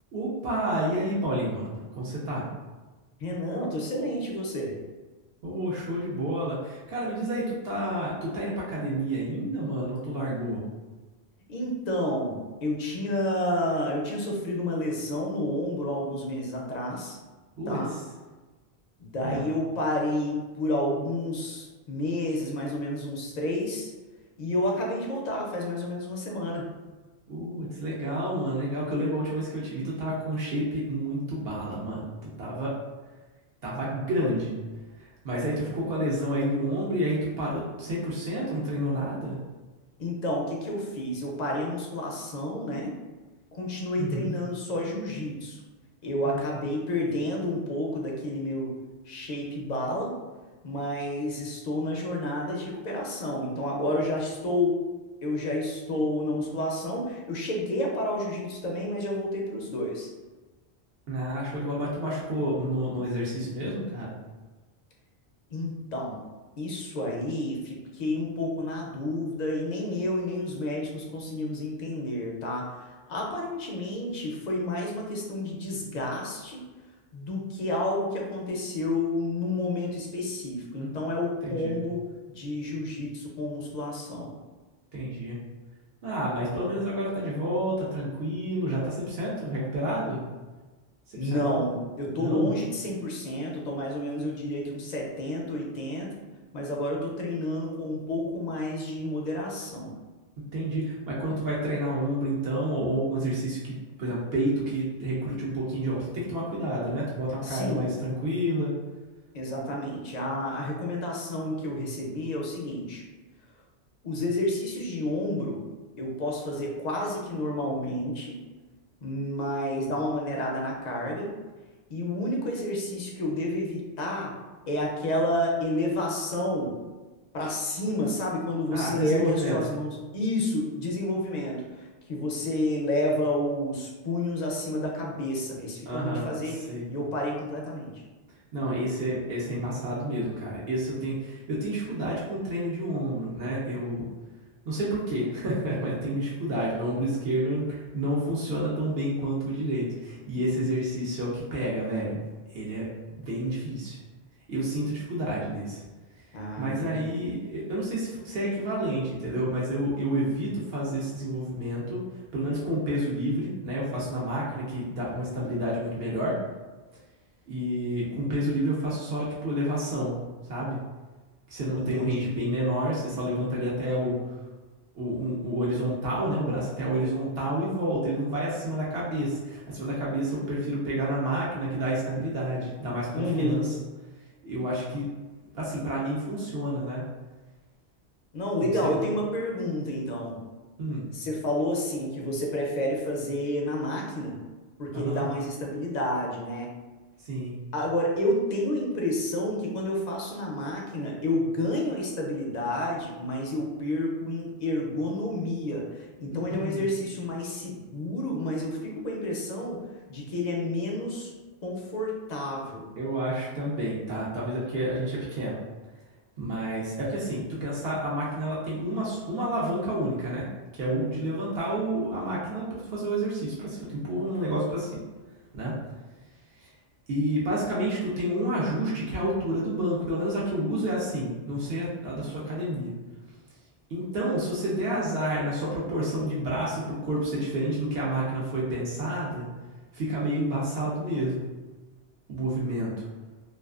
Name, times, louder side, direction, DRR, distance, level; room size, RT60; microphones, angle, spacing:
voice 1, 0.1-2.5 5.4-10.6 17.6-18.0 19.2-19.4 27.3-32.1 32.4-32.7 33.6-34.5 35.0-39.4 44.0-44.3 46.2-46.4 61.1-64.1 80.8-80.9 81.4-81.7 84.9-85.4 86.0-90.2 91.1-91.6 92.2-92.5 100.5-108.7 128.7-129.6 135.9-136.8 138.5-144.1 144.7-152.2 152.5-154.0 154.5-155.8 156.2-162.0 162.3-166.4 167.5-170.1 170.4-170.8 171.5-174.3 174.9-183.8 184.4-185.1 185.5-187.0 188.6-189.0 190.8-191.0 194.9-195.3 197.2-197.6 206.3-206.9 213.0-215.6 216.4-220.5 220.7-225.0 225.5-225.8 226.6-226.7 227.1-232.9 233.9-239.5 239.9-241.4 242.3-243.0, right 1 dB, 65° right, -6 dB, 0.8 m, -29 dB
voice 2, 3.2-4.7 11.5-17.2 17.7-17.9 19.0-23.9 24.4-26.7 40.0-42.9 43.5-45.6 46.0-48.7 49.1-50.1 50.6-54.8 55.2-60.1 65.5-66.2 66.6-76.6 77.1-82.0 82.3-84.3 91.2-96.1 96.5-99.9 107.4-107.9 109.3-113.0 114.0-115.6 116.0-118.4 119.0-121.3 121.9-124.3 124.7-126.7 127.3-136.6 136.9-138.0 156.3-157.1 171.8-172.3 183.1-183.6 188.3-190.4 191.1-194.4 194.8-196.7 197.7-209.8 210.1-211.3 211.6-212.9, left 1 dB, 55° left, -1 dB, 0.5 m, -30 dB
2.4 x 2.3 x 2.3 m, 1.2 s
omnidirectional pair, 1.1 m